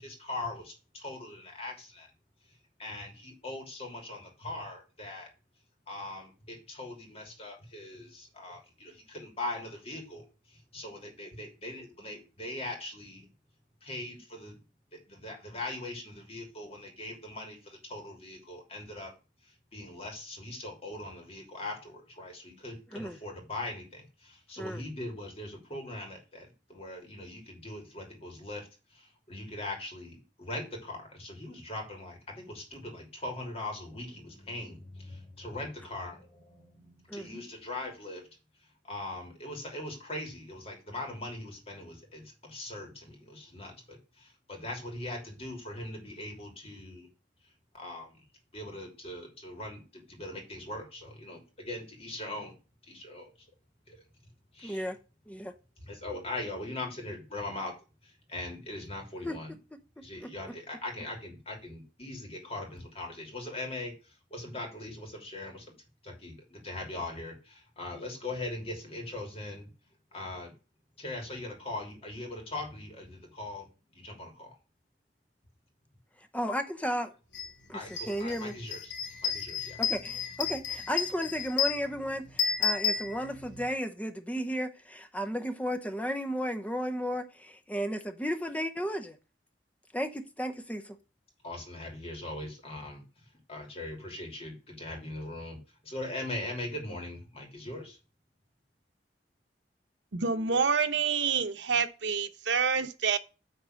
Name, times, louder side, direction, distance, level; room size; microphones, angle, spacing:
voice 1, 0.0-2.1 2.8-5.3 5.9-13.3 13.8-14.6 15.1-19.1 19.7-28.7 28.9-38.2 38.8-47.1 47.7-48.1 48.5-52.5 52.9-53.3 53.9-54.0 54.5-54.8 55.9-57.7 58.0-59.5 60.0-63.9 64.3-65.6 66.0-69.7 70.1-70.5 71.0-73.6 73.9-74.5 77.7-78.9 79.2-79.8 91.4-93.0 93.5-95.6 95.8-98.0, left 2 dB, 35° left, 3.0 m, -40 dB
voice 2, 54.6-55.0 55.3-55.5 59.2-59.4 60.2-60.3 76.3-77.1 77.7-78.6 79.8-89.2 89.9-91.0, equal, 10° left, 0.8 m, -34 dB
sound 1, 77.3-77.5 77.8-83.7, left 6 dB, 90° left, 2.4 m, -32 dB
voice 3, 100.1-103.2, right 5 dB, 80° right, 0.9 m, -27 dB
9.1 x 4.3 x 6.4 m
head